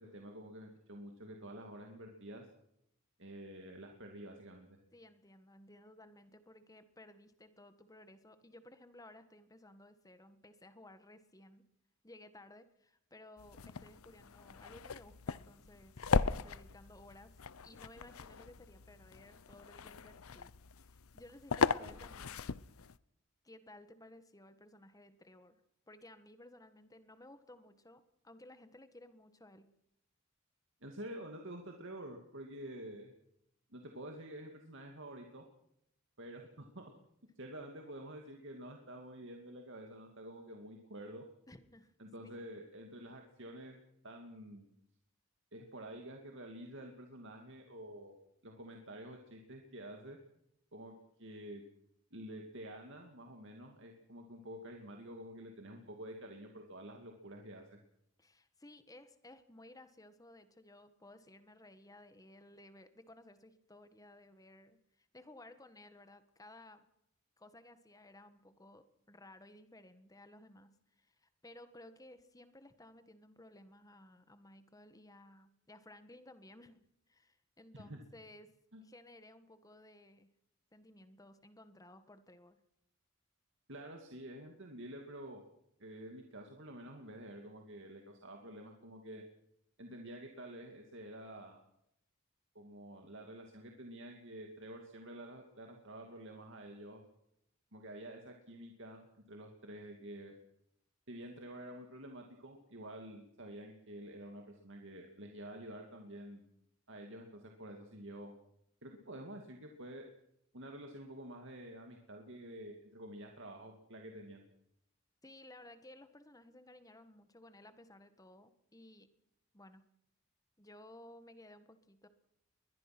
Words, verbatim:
El tema como que me fichó mucho que todas las horas invertidas eh, las perdí básicamente. Sí, entiendo, entiendo totalmente porque perdiste todo tu progreso. Y yo, por ejemplo, ahora estoy empezando de cero. Empecé a jugar recién, llegué tarde, pero estoy descubriendo algo que me gusta, entonces estoy dedicando horas y no me imagino lo que sería perder todo lo que invertí. Yo necesito saber también qué tal te pareció el personaje de Trevor, porque a mí personalmente no me gustó mucho, aunque la gente le quiere mucho a él. ¿En serio? ¿No te gusta Trevor? Porque no te puedo decir que es mi personaje favorito, pero ciertamente podemos decir que no está muy bien de la cabeza, no está como que muy cuerdo. Sí, Entonces, entre las acciones tan esporádicas que realiza el personaje o los comentarios o chistes que hace, como que le te gana más o menos, es como que un poco carismático, como que le tenés un poco de cariño por todas las locuras que hace. sí, es, es muy gracioso, de hecho yo puedo decir, me reía de él, de, ver- de conocer su historia, de ver, de jugar con él, ¿verdad? Cada cosa que hacía era un poco raro y diferente a los demás. Pero creo que siempre le estaba metiendo en problemas a, a Michael y a, y a Franklin también. Entonces generé un poco de sentimientos encontrados por Trevor. Claro, sí, es entendible, pero eh, en mi caso, por lo menos, en vez de ver como que le causaba problemas, como que entendía que tal vez ese era como la relación que tenía, que Trevor siempre le, arra- le arrastraba problemas a ellos, como que había esa química entre los tres, de que si bien Trevor era muy problemático, igual sabían que él era una persona que les iba a ayudar también a ellos, entonces por eso siguió. Creo que podemos decir que fue una relación un poco más de amistad que de, entre comillas, trabajo la que tenían. Sí, la verdad que los personajes se encariñaron mucho con él a pesar de todo. Y bueno, yo me quedé un poquito.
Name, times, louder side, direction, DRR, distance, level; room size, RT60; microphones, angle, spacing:
voice 1, 0.0-2.5 3.2-4.8 30.8-33.1 33.7-35.4 36.2-36.8 37.4-41.2 42.0-44.7 45.5-48.1 48.4-50.2 50.7-51.6 52.1-57.8 77.7-78.0 78.7-78.8 83.7-85.4 85.8-89.2 89.8-91.6 92.5-97.0 97.7-100.3 101.1-106.5 106.9-108.3 108.8-110.0 110.5-114.4, right 1 dB, 60° right, 2 dB, 2.4 m, -49 dB
voice 2, 4.9-11.6 12.0-17.3 17.6-20.5 20.8-22.5 23.4-25.6 25.9-29.7 41.5-41.9 42.2-42.5 58.2-66.8 67.4-78.5 78.8-80.3 80.7-82.6 115.2-119.1 119.5-119.8 120.6-122.1, left 1 dB, 15° left, 11 dB, 1.5 m, -57 dB
sound 1, 13.4-23.0, left 5 dB, 90° left, 0.7 m, -38 dB
21.5 x 21.0 x 6.1 m, 0.78 s
head